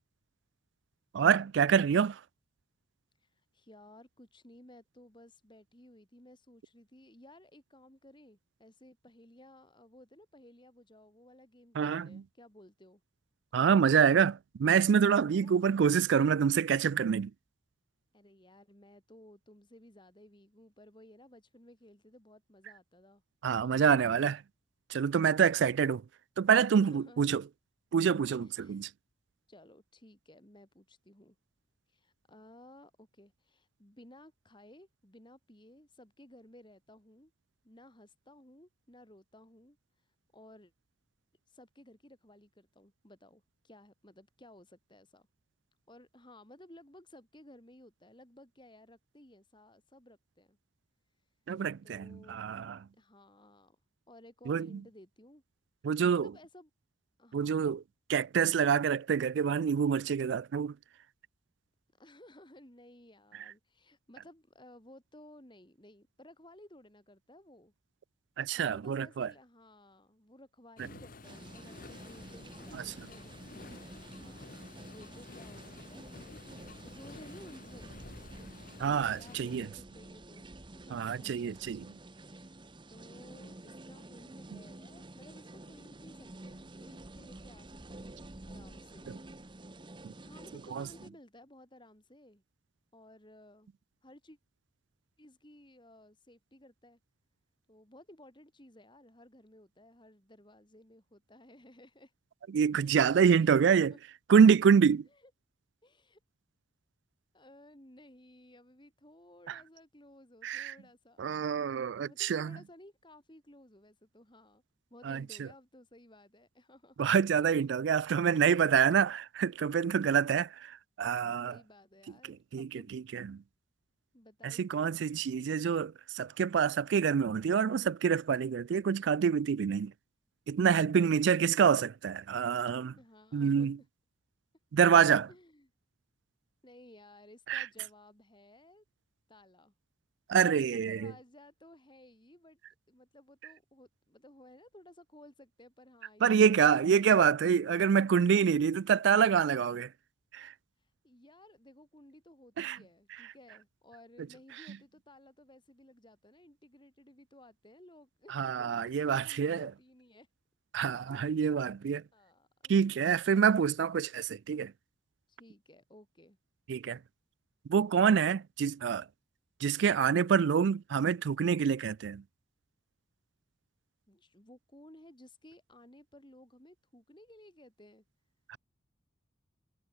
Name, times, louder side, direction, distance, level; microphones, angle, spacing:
voice 1, 1.1-2.2 11.8-12.2 13.5-17.3 23.4-24.4 24.9-26.0 26.4-27.4 27.9-28.9 51.5-52.8 54.5-54.8 55.8-56.3 57.3-57.8 58.1-60.7 68.4-69.3 78.8-79.7 80.9-81.8 89.1-89.2 90.0-90.1 90.7-90.9 102.5-103.9 104.3-105.0 109.5-109.6 110.4-110.7 111.2-112.6 115.1-115.5 117.0-121.6 122.5-123.4 124.4-129.9 130.5-132.9 133.3-133.8 134.7-135.3 137.5-137.7 140.3-141.1 146.2-149.9 150.3-150.5 152.6-152.8 158.3-159.7 160.7-162.0 162.7-164.7 166.7-167.0 167.7-169.1 169.6-172.2 178.5-178.6, right 7 dB, 60° right, 0.3 m, -26 dB
voice 2, 3.2-13.0 15.3-15.7 18.1-23.2 23.5-24.4 25.3-25.6 26.8-27.3 28.4-28.8 29.5-31.4 31.9-37.3 37.6-40.7 41.5-45.3 45.9-50.6 51.8-52.4 53.0-53.8 54.1-55.4 56.1-56.7 57.2-57.6 62.0-67.7 68.5-74.4 74.8-78.0 79.0-89.1 90.2-92.4 92.9-93.7 94.0-94.4 95.2-97.0 97.7-102.1 102.7-103.6 103.9-104.0 105.1-105.3 105.8-106.2 107.3-111.2 112.0-114.6 114.9-117.0 117.4-117.8 121.4-123.0 124.1-125.0 130.8-131.2 133.0-133.7 135.3-135.7 136.6-138.8 139.3-139.7 140.6-142.6 142.9-147.3 150.8-160.3 161.1-161.7 162.1-162.7 163.0-163.6 165.3-166.4 174.1-178.0, left 1 dB, 25° left, 3.5 m, -57 dB
Dishwasher(loud), 70.8-79.7, left 3 dB, 45° left, 0.9 m, -51 dB
sound 1, 71.2-91.1, right 2 dB, 25° right, 0.9 m, -50 dB
head